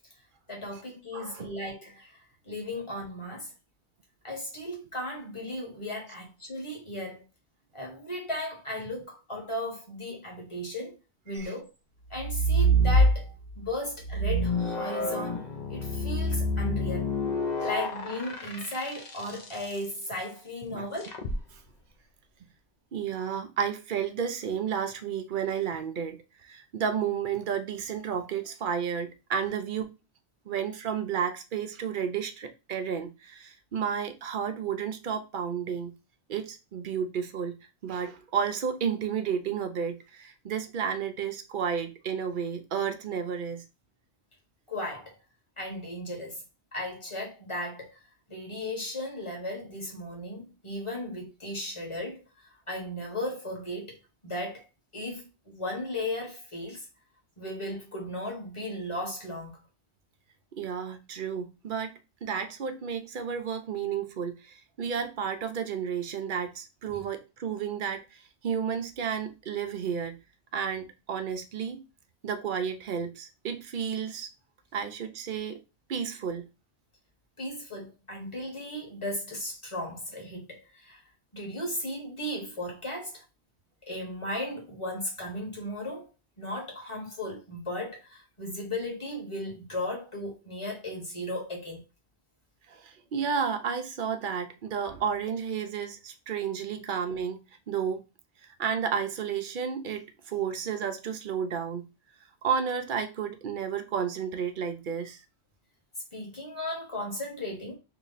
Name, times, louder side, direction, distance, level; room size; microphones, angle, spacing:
voice 1, 0.5-2.2 2.5-3.5 4.2-7.2 7.7-11.0 11.2-11.7 12.1-15.4 15.7-17.1 17.6-21.1 44.7-45.2 45.6-46.4 46.7-48.0 48.3-52.2 52.7-54.0 54.2-54.7 54.9-56.9 57.4-59.6 66.9-67.0 77.4-81.0 81.3-83.2 83.9-86.1 86.4-91.8 106.1-107.7, left 1 dB, 30° left, 1.3 m, -36 dB
voice 2, 1.1-1.5 11.3-11.5 17.6-17.7 20.7-20.9 22.9-29.9 30.5-35.9 36.3-37.5 37.8-43.6 60.5-70.2 70.5-71.8 72.2-74.3 74.7-75.6 75.9-76.5 92.7-98.0 98.6-101.9 102.4-105.2, right 7 dB, 55° right, 0.7 m, -32 dB
sound 1, 12.1-13.5 14.0-19.5 21.0-21.4, equal, 45° left, 0.7 m, -26 dB
3.0 x 2.9 x 4.0 m
omnidirectional pair, 1.1 m